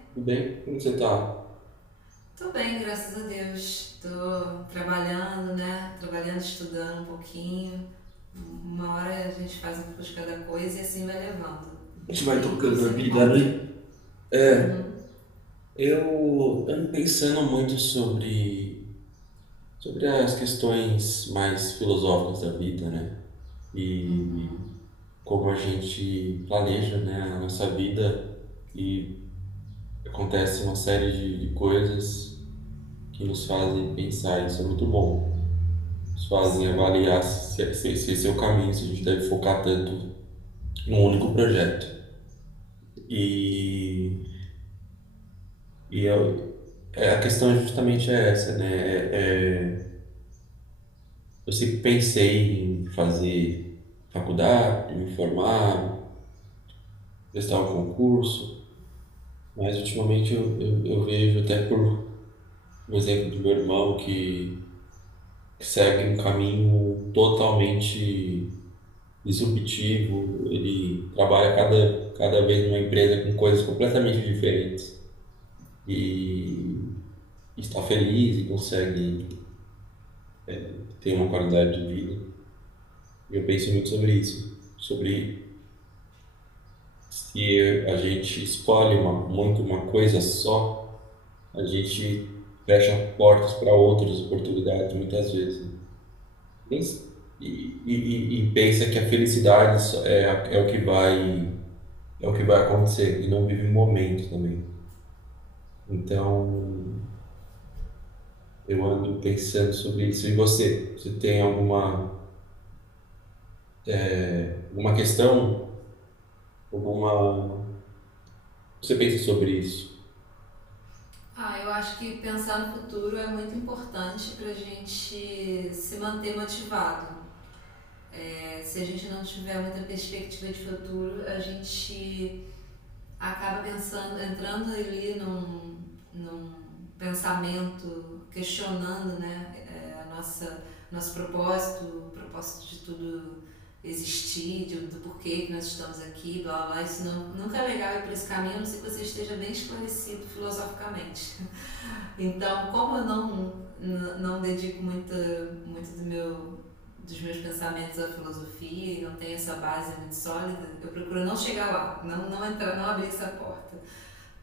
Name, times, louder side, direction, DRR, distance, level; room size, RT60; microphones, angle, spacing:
voice 1, 0.2-1.2 12.0-13.5 14.3-14.6 15.8-18.8 19.8-23.1 23.7-24.6 25.3-28.2 28.7-29.1 30.1-32.3 33.2-35.2 36.2-40.0 40.9-41.7 43.1-44.2 45.9-46.4 46.9-49.8 51.5-53.6 54.1-55.9 57.3-58.5 59.6-61.9 62.9-64.5 65.6-68.5 69.2-74.9 75.9-76.9 77.6-79.2 80.5-82.2 83.3-84.4 84.8-85.3 87.1-90.7 91.5-92.2 92.7-95.7 96.7-96.9 97.4-101.5 102.2-104.6 105.9-107.1 108.7-112.1 113.9-115.6 116.7-117.6 118.8-119.8, right 1 dB, 30° right, 2 dB, 0.5 m, -23 dB
voice 2, 2.4-7.8 8.3-11.7 12.3-13.5 14.5-14.9 24.0-24.6 32.4-32.8 33.3-35.9 36.4-36.8 44.1-44.2 121.4-127.2 128.1-132.3 133.2-135.8 136.1-140.6 140.9-143.3 143.8-156.5 157.1-163.5, right 1 dB, 55° right, -5 dB, 0.9 m, -32 dB
5.1 x 2.1 x 2.4 m, 0.92 s
head